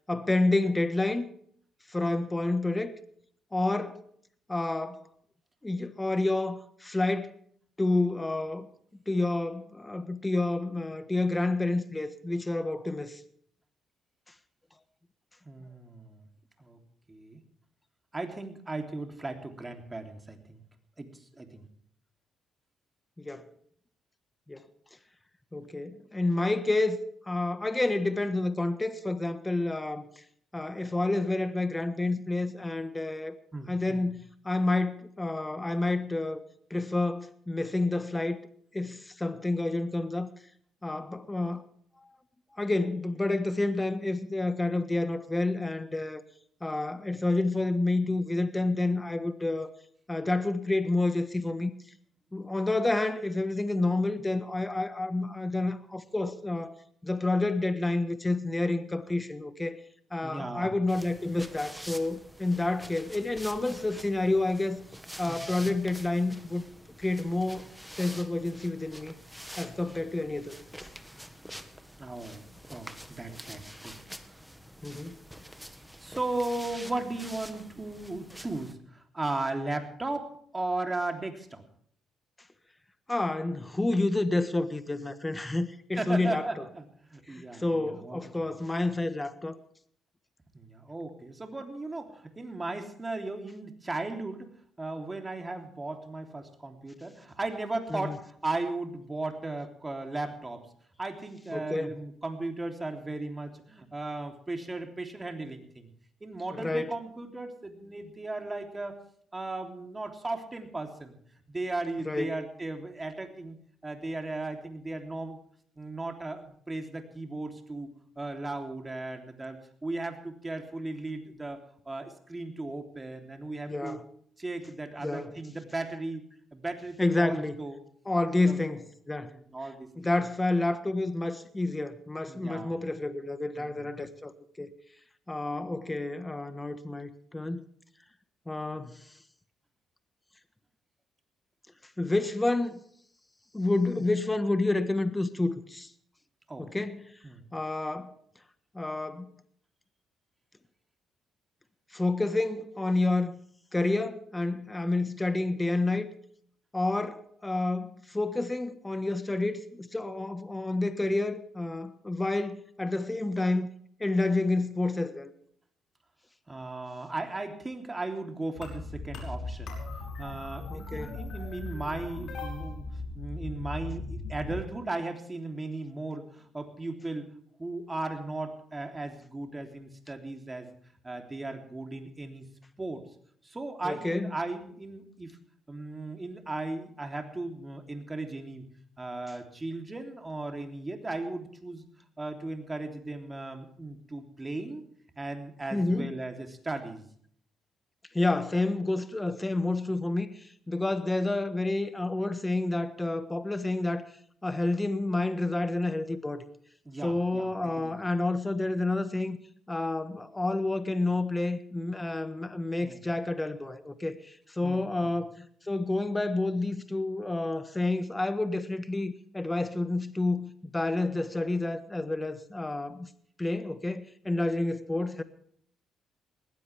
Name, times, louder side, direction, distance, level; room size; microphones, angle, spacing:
voice 1, 0.1-1.3 1.9-3.0 3.5-4.0 4.5-5.0 5.6-7.3 7.8-8.7 9.1-13.2 23.2-23.5 24.5-24.7 25.5-30.2 30.5-33.4 33.7-36.4 36.7-38.4 38.7-40.3 40.8-41.6 42.0-42.1 42.6-46.2 46.6-49.7 50.1-51.7 52.3-56.7 57.0-59.8 60.1-64.8 65.2-66.6 67.0-67.7 68.0-69.1 69.6-70.5 74.8-75.2 83.1-86.5 87.3-89.5 97.9-98.2 101.5-102.0 106.5-107.0 112.0-112.4 123.7-124.1 125.0-125.3 127.0-127.6 128.0-129.3 130.0-134.3 134.6-134.7 135.3-137.6 138.5-139.0 142.0-142.8 143.5-145.9 146.6-147.1 147.5-148.2 148.7-149.3 151.9-153.4 153.7-156.1 156.7-163.7 164.0-165.3 170.7-171.2 183.8-184.3 195.7-196.1 198.1-204.1 204.4-206.4 207.0-209.4 209.7-223.1 223.4-225.2, left 2 dB, 15° left, 1.4 m, -29 dB
voice 2, 15.4-16.2 16.6-16.8 17.1-17.4 18.1-20.6 21.0-21.6 33.5-34.1 60.2-60.7 65.3-65.7 72.0-74.0 76.0-81.6 86.0-88.5 90.5-94.5 94.8-100.7 101.0-105.9 106.2-109.0 109.3-111.2 111.5-113.6 113.8-115.4 115.8-117.9 118.2-124.0 124.4-126.2 126.5-127.8 128.4-128.6 129.2-129.9 132.3-132.8 133.5-133.7 144.0-144.1 146.5-146.7 147.2-147.4 166.5-169.8 170.2-172.9 173.1-177.3 177.6-180.7 181.0-182.5 182.8-183.0 183.4-185.4 185.7-188.6 189.0-191.9 192.2-194.8 195.2-197.0 206.8-207.9 212.8-213.0 214.6-215.1, right 2 dB, 20° right, 3.3 m, -36 dB
sound 1, 60.9-78.7, equal, ahead, 1.6 m, -47 dB
sound 2, 168.6-174.6, left 3 dB, 65° left, 5.7 m, -38 dB
20.0 x 16.0 x 3.5 m
cardioid pair, 90°, 0 cm